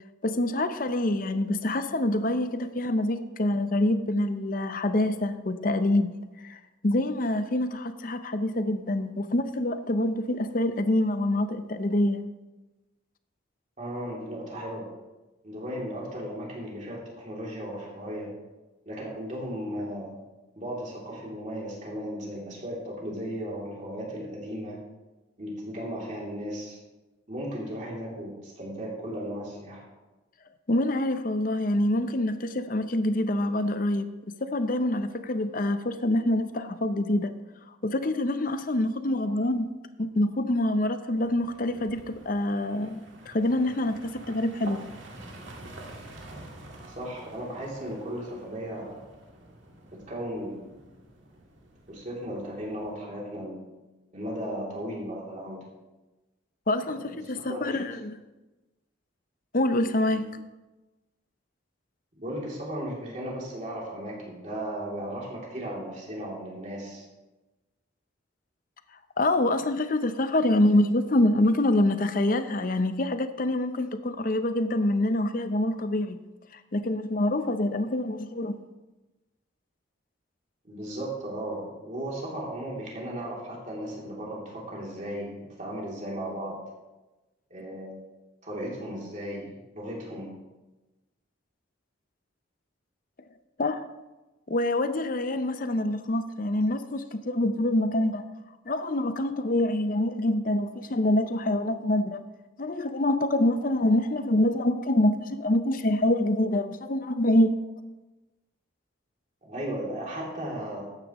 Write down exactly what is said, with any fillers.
بس مش عارفة ليه يعني، بس حاسة إن دبي كده فيها مزيج غريب بين الحداثة والتقليد، زي ما في ناطحات سحاب حديثة جدًا، وفي نفس الوقت برضه في الأثرية القديمة والمناطق التقليدية. آه دي نقطة حلوة. دبي من أكتر الأماكن اللي فيها تكنولوجيا ورفاهية، لكن عندهم آه، بعد ثقافي مميز كمان زي الأسواق التقليدية والهوايات القديمة اللي بتتجمع فيها الناس. ممكن تروح هناك وتستمتع بكل أنواع السياحة. ومين عارف والله يعني ممكن نكتشف أماكن جديدة مع بعض قريب، السفر دايمًا على فكرة بيبقى فرصة إن إحنا نفتح آفاق جديدة، وفكرة إن إحنا أصلًا نخوض مغامرات نخوض مغامرات في بلاد مختلفة دي بتبقى بتخلّينا إن إحنا نكتسب تجارب حلوة. صح، أنا بحس إن كل سفرية بتكون فرصتنا لتغيير نمط حياتنا لمدى طويل بعد العودة. وأصلًا فكرة السفر. السفر مش قُل، قُل سامعاك. بقولك السفر مش بيخلينا بس نعرف أماكن، ده بيعرفنا كتير عن نفسنا وعن الناس. آه، وأصلًا فكرة السفر يعني مش بس عن الأماكن اللي بنتخيلها، يعني في حاجات تانية ممكن تكون قريبة جدًا مننا وفيها جمال طبيعي، لكن مش معروفة زي الأماكن المشهورة. بالظبط اه، وهو السفر عموما بيخلينا نعرف حتى الناس اللي بره بتفكر ازاي، بتتعامل ازاي مع بعض، آه، طريقتهم ازاي، لغتهم. صح. ووادي الريان مثلًا اللي في مصر، يعني الناس مش كتير بتزور المكان ده، رغم إنه مكان طبيعي جميل جدًا وفيه شلالات وحيوانات نادرة، ده بيخلّيني أعتقد مثلًا إن إحنا في بلادنا ممكن نكتشف أماكن سياحية جديدة، مش لازم نروح بعيد. ايوه حتى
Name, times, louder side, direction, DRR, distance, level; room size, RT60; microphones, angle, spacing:
voice 1, 0.2-6.2 6.4-12.2 30.7-37.3 37.8-39.7 40.0-44.9 56.7-58.2 59.5-60.4 69.2-76.2 76.7-78.5 93.6-93.8 94.5-98.2 98.7-102.2 102.6-107.6, left 1 dB, 45° left, 10 dB, 0.6 m, -26 dB
voice 2, 13.8-14.9 15.4-18.3 18.8-20.2 20.6-24.8 25.4-26.8 27.3-29.8 46.9-49.0 49.9-50.7 51.9-53.7 54.1-55.7 56.9-57.9 62.2-67.1 80.6-86.6 87.5-87.9 88.4-89.5 89.7-90.3 109.4-110.8, equal, 40° right, -4 dB, 2.9 m, -36 dB
sound 1, 41.1-52.9, right 1 dB, 70° right, 1.8 m, -48 dB
13.5 x 9.7 x 3.1 m, 1.1 s
head